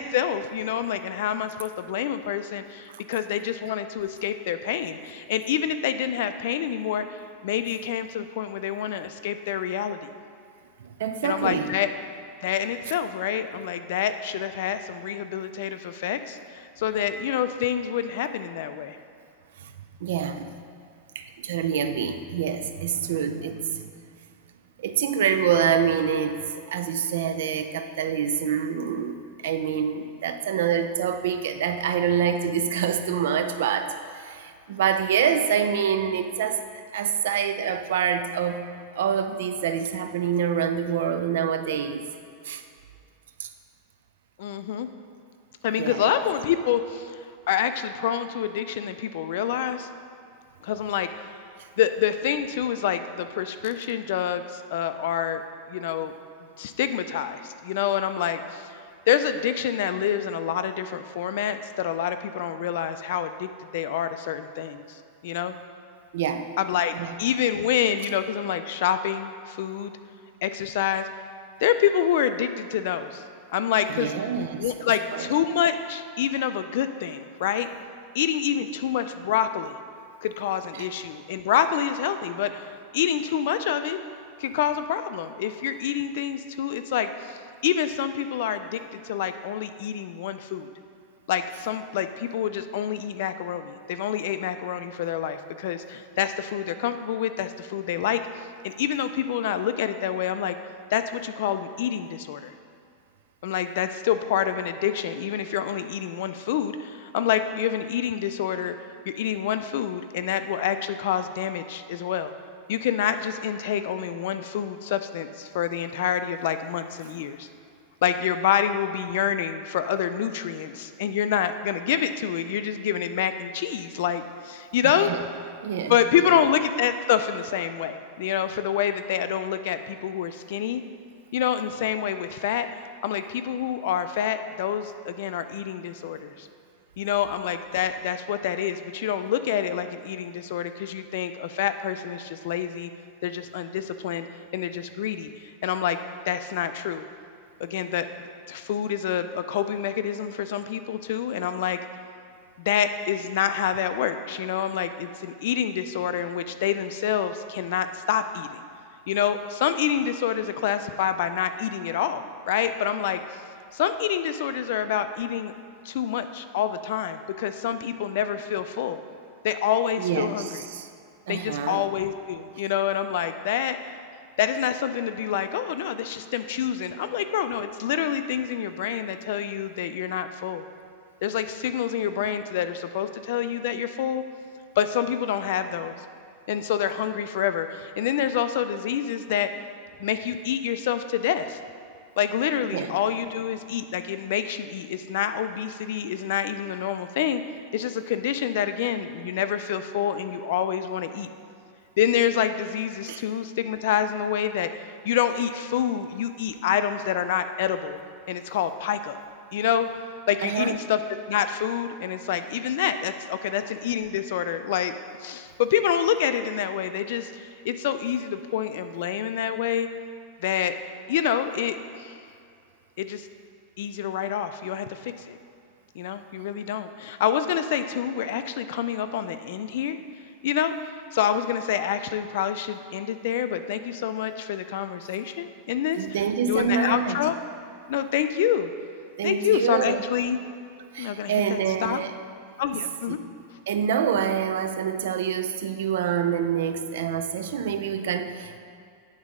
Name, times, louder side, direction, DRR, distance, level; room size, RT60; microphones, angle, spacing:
voice 1, 0.0-7.0 7.4-10.1 11.2-11.9 12.4-19.0 44.4-44.9 45.6-47.2 47.5-49.9 50.6-51.2 51.8-55.4 55.7-56.1 56.6-58.7 59.1-65.5 66.6-66.9 67.2-69.9 70.4-71.1 71.6-73.2 73.5-74.1 74.6-77.7 78.1-79.8 80.2-84.0 84.4-90.7 91.3-98.2 98.6-100.6 100.9-102.5 103.4-108.8 109.1-112.3 112.7-117.5 118.0-125.1 125.9-130.8 131.3-132.7 133.0-136.5 137.0-142.9 143.2-144.3 144.5-145.3 145.6-146.0 146.3-147.0 147.6-148.1 148.5-151.8 152.6-158.6 159.1-163.4 163.7-165.5 165.8-169.0 169.4-170.6 171.3-174.0 174.4-180.6 181.2-184.2 184.8-185.9 186.5-189.5 190.0-191.6 192.2-197.4 197.7-201.3 202.0-204.7 205.0-208.0 208.3-209.2 209.5-209.9 210.3-211.0 211.3-214.9 215.2-219.9 220.4-220.8 221.1-222.2 223.0-223.3 223.8-225.4 225.9-230.0 230.4-230.8 231.1-236.1 236.5-237.4 237.9-238.7 239.2-240.4 241.0-242.0 242.6-243.2, left 10 dB, 70° left, 11 dB, 0.4 m, -27 dB
voice 2, 10.8-11.7 19.6-19.7 20.0-20.5 21.1-23.9 24.8-36.6 36.9-38.6 39.0-42.0 42.4-42.6 43.4-43.5 45.8-46.0 66.1-66.5 66.9-67.1 73.9-75.3 80.7-80.9 124.8-125.2 125.6-126.0 170.0-170.9 171.3-171.8 192.7-192.9 203.1-203.2 210.4-210.7 235.9-237.2 239.2-240.0 240.9-242.1 243.1-243.2 243.7-248.6, right 8 dB, 80° right, 9 dB, 0.5 m, -26 dB
9.5 x 4.0 x 4.9 m, 2.5 s
supercardioid pair, 150°, 0 cm